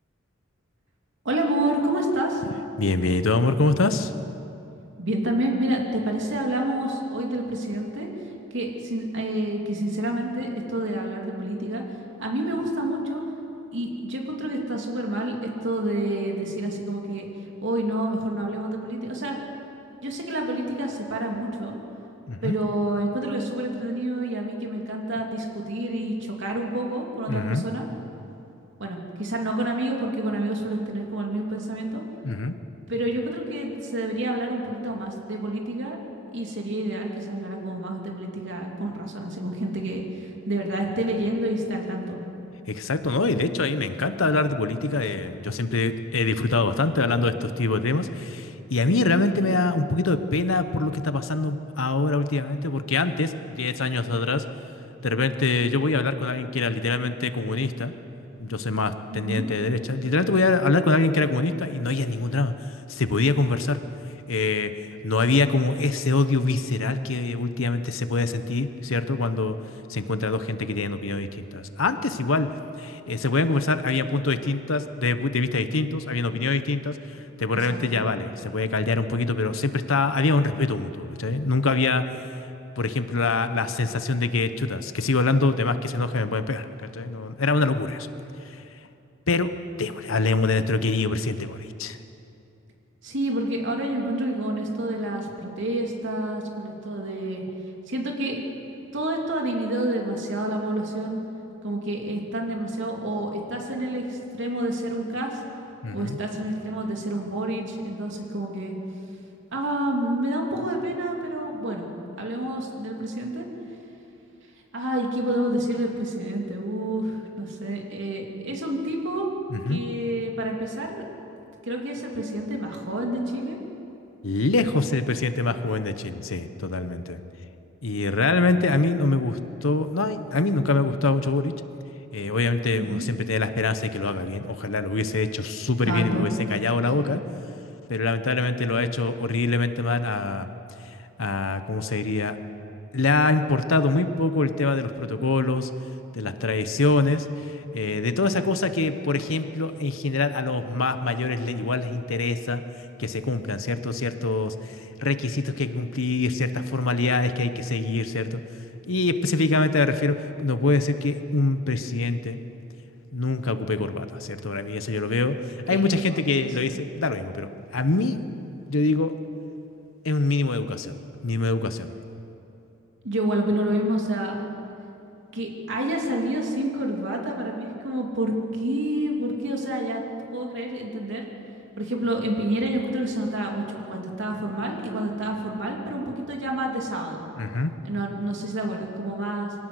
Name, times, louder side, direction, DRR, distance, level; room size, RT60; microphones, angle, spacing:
voice 1, 1.2-2.4 5.0-8.1 8.5-11.8 12.2-13.2 13.7-15.4 15.6-17.3 17.6-19.4 20.0-21.8 22.4-27.9 28.8-32.0 32.9-36.0 36.3-42.2 59.1-59.4 77.5-78.0 93.0-97.4 97.9-98.4 98.9-101.2 101.6-105.4 105.9-108.7 109.5-111.9 112.2-113.5 114.7-119.4 119.7-121.1 121.7-123.6 132.7-133.1 135.8-136.3 136.9-137.2 165.7-165.8 166.3-166.5 173.0-174.4 175.3-180.0 180.3-181.2 181.8-187.2 187.8-189.5, right 1 dB, 65° right, 1 dB, 3.0 m, -28 dB
voice 2, 2.8-4.1 22.3-22.5 27.3-27.6 32.2-32.5 42.7-54.4 55.0-57.9 58.4-62.5 62.9-63.8 64.3-64.7 65.0-69.6 69.9-77.0 77.4-82.1 82.8-88.1 89.3-89.5 89.8-92.0 105.8-106.2 119.5-119.8 124.2-127.2 127.8-131.5 132.1-137.2 137.9-140.5 141.2-142.3 142.9-145.7 146.1-152.6 153.0-158.4 158.9-162.4 163.1-165.4 165.7-168.2 168.7-169.1 170.0-171.0 171.2-171.9 187.4-187.7, left 3 dB, 75° left, 11 dB, 1.0 m, -24 dB
23.5 x 17.5 x 6.4 m, 2.8 s
head